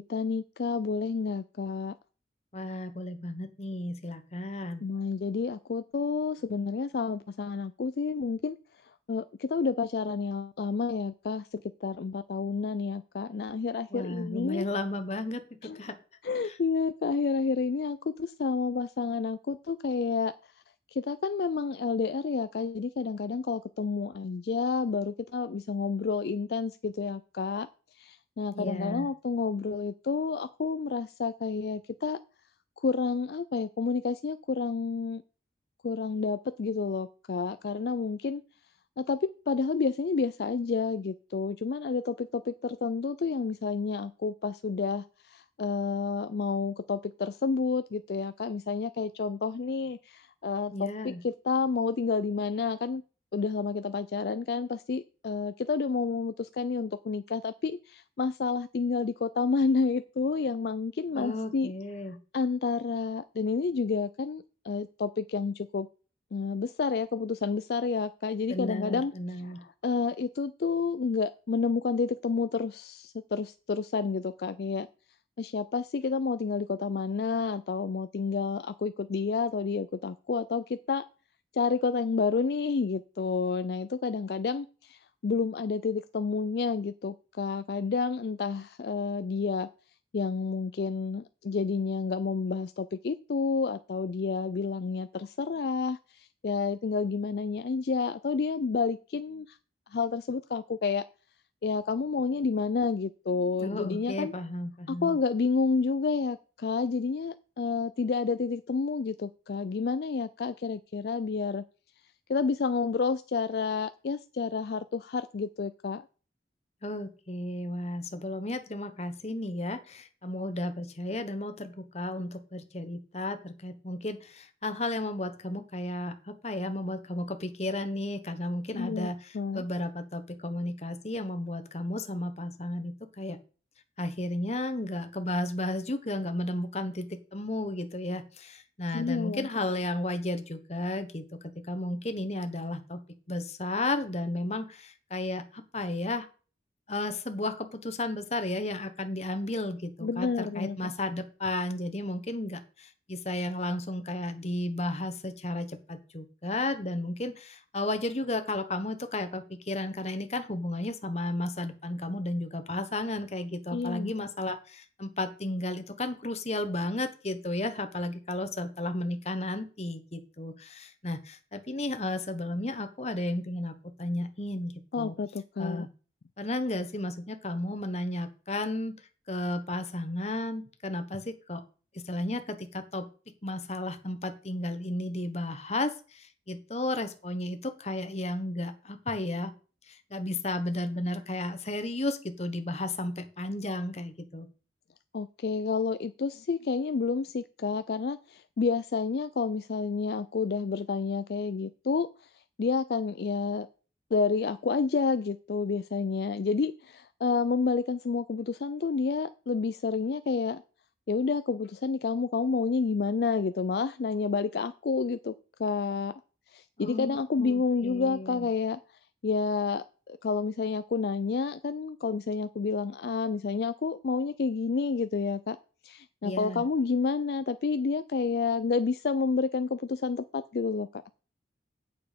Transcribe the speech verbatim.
Kita nih Kak, boleh nggak Kak? Wah, boleh banget nih, silakan. Nah, jadi aku tuh sebenarnya sama pasangan aku sih mungkin, eee, kita udah pacaran yang lama ya Kak, sekitar empat tahunan ya Kak. Nah, akhir-akhir Wah, ini lumayan lama banget itu, Kak. iya Kak, akhir-akhir ini aku tuh sama pasangan aku tuh kayak, kita kan memang L D R ya Kak, jadi kadang-kadang kalau ketemu aja baru kita bisa ngobrol intens gitu ya Kak. Nah, kadang-kadang Iya, waktu ngobrol itu aku merasa kayak kita kurang, apa ya, komunikasinya kurang kurang dapet gitu loh, Kak. Karena mungkin eee, tapi padahal biasanya biasa aja gitu. Cuman ada topik-topik tertentu tuh yang misalnya aku pas sudah, eee, mau ke topik tersebut gitu ya, Kak. Misalnya kayak contoh nih, eee, topik iya, kita mau tinggal di mana, kan udah lama kita pacaran kan pasti, eee, kita udah mau memutuskan nih untuk menikah, tapi masalah tinggal di kota mana itu yang mungkin masih oke. antara dan ini juga kan, eee, topik yang cukup, eee, besar ya, keputusan besar ya, Kak. Jadi Benar kadang-kadang, benar. eee, itu tuh nggak menemukan titik temu terus terus-terusan gitu, Kak. Kayak, eee, siapa sih kita mau tinggal di kota mana, atau mau tinggal aku ikut dia, atau dia ikut aku, atau kita cari kota yang baru nih, gitu. Nah, itu kadang-kadang belum ada titik temunya gitu, Kak. Kadang entah, eee, dia yang mungkin jadinya nggak mau membahas topik itu, atau dia bilangnya terserah, ya tinggal gimananya aja, atau dia balikin hal tersebut ke aku kayak, "Ya kamu maunya di mana?" Gitu. Oh, Jadinya oke, kan paham aku paham. agak bingung juga ya, Kak, jadinya, eee, tidak ada titik temu gitu, Kak. Gimana ya, Kak, kira-kira biar kita bisa ngobrol secara ya secara heart to heart gitu ya, Kak. Oke, wah sebelumnya terima kasih nih ya, kamu udah percaya dan mau terbuka untuk bercerita terkait mungkin hal-hal yang membuat kamu kayak, apa ya, membuat kamu kepikiran nih, karena mungkin Iya, ada Kak. beberapa topik komunikasi yang membuat kamu sama pasangan itu kayak akhirnya nggak kebahas-bahas juga, nggak menemukan titik temu gitu ya. Nah, dan mungkin Iya, hal yang wajar juga gitu ketika mungkin ini adalah topik besar dan memang kayak, apa ya, Eee, sebuah keputusan besar ya yang akan diambil gitu kan benar terkait benar. masa depan. Jadi mungkin nggak bisa yang langsung kayak dibahas secara cepat juga dan mungkin, eee, wajar juga kalau kamu itu kayak kepikiran karena ini kan hubungannya sama masa depan kamu dan juga pasangan kayak gitu. Iya, Apalagi masalah tempat tinggal itu kan krusial banget gitu ya, apalagi kalau setelah menikah nanti gitu. Nah, tapi nih, eee, sebelumnya aku ada yang pengen aku tanyain oh gitu, apa tuh, Kak? eee Pernah nggak sih maksudnya kamu menanyakan ke pasangan, kenapa sih kok istilahnya ketika topik masalah tempat tinggal ini dibahas, itu responnya itu kayak yang nggak, apa ya, nggak bisa benar-benar kayak serius gitu dibahas sampai panjang kayak gitu? Oke, kalau itu sih kayaknya belum sih, Kak, karena biasanya kalau misalnya aku udah bertanya kayak gitu, dia akan ya dari aku aja gitu biasanya. Jadi, eee, membalikan semua keputusan tuh dia lebih seringnya kayak, "Ya udah keputusan di kamu, kamu maunya gimana?" Gitu, malah nanya balik ke aku gitu, Kak. Jadi kadang Oh, aku bingung oke. juga, Kak, kayak, ya kalau misalnya aku nanya kan kalau misalnya aku bilang A, misalnya aku maunya kayak gini gitu ya, Kak. Nah, kalau Iya. kamu gimana? Tapi dia kayak nggak bisa memberikan keputusan tepat gitu loh, Kak.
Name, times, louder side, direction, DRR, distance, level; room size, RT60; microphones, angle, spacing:
voice 1, 0.0-1.9 4.8-8.6 9.1-14.7 15.6-15.8 16.2-20.3 20.9-27.7 28.0-32.2 32.8-35.2 35.8-38.4 39.0-53.0 53.3-61.7 62.3-65.9 66.3-69.1 69.8-74.9 75.4-81.0 81.5-89.7 90.1-99.6 99.9-101.0 101.6-104.3 104.9-111.6 112.3-116.1 128.7-129.6 138.9-139.5 150.0-150.8 163.7-164.1 174.9-175.9 195.1-202.3 202.6-203.7 204.1-210.6 211.1-215.3 215.6-216.1 216.5-218.8 219.2-225.6 225.8-231.0, left 5 dB, 60° left, 13 dB, 0.4 m, -30 dB
voice 2, 2.5-4.8 13.9-16.0 16.4-16.6 28.5-29.1 50.7-51.2 61.1-62.2 68.5-69.6 103.6-105.2 116.8-133.4 134.0-141.2 141.7-143.0 143.3-146.3 146.9-173.7 174.0-175.1 175.6-175.9 176.4-179.0 179.3-181.6 181.9-183.1 183.4-189.5 189.9-194.5 216.8-218.5 226.2-226.6, left 1 dB, 35° left, 9 dB, 1.1 m, -33 dB
8.8 x 7.0 x 5.1 m, 0.37 s
head